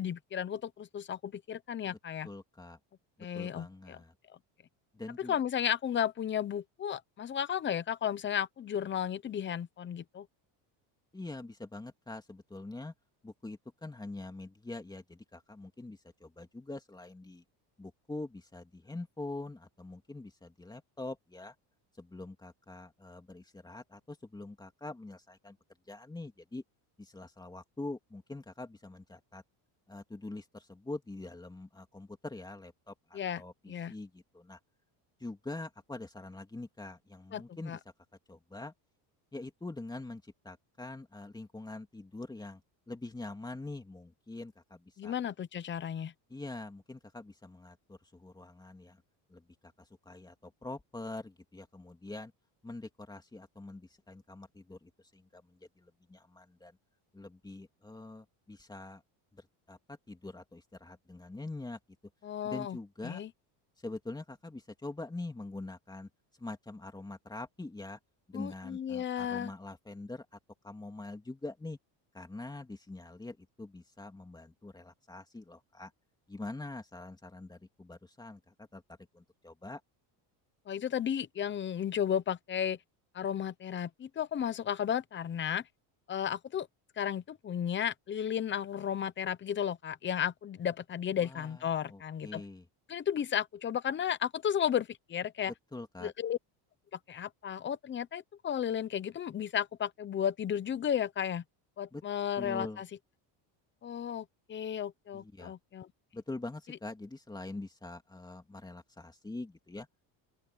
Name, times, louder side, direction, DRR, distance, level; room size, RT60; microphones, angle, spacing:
voice 1, 0.0-2.3 3.2-4.0 5.2-10.3 33.1-33.4 33.7-33.9 37.3-37.4 37.7-37.8 45.0-46.1 62.2-62.8 63.0-63.3 68.3-69.5 80.7-82.8 83.1-85.6 86.1-86.7 87.0-92.4 92.9-95.5 96.0-96.4 97.1-101.4 101.8-102.9 103.8-105.9, left 9 dB, 25° left, 0.8 m, -34 dB
voice 2, 2.2-2.8 3.3-4.1 4.9-5.4 11.1-12.9 13.2-17.4 17.8-21.5 22.0-25.6 25.9-26.6 27.0-29.4 29.9-34.6 35.2-37.8 38.3-38.7 39.3-45.1 46.3-49.0 49.3-52.3 52.6-56.8 57.1-59.0 59.3-61.8 62.4-63.2 63.8-66.1 66.4-68.0 68.3-70.3 70.6-71.8 72.1-75.9 76.3-79.8 91.2-92.7 95.5-96.1 101.9-102.0 102.4-102.8 105.1-105.5 106.1-109.9, left 2 dB, 10° left, 2.9 m, -44 dB
open air
cardioid pair, 155°, 47 cm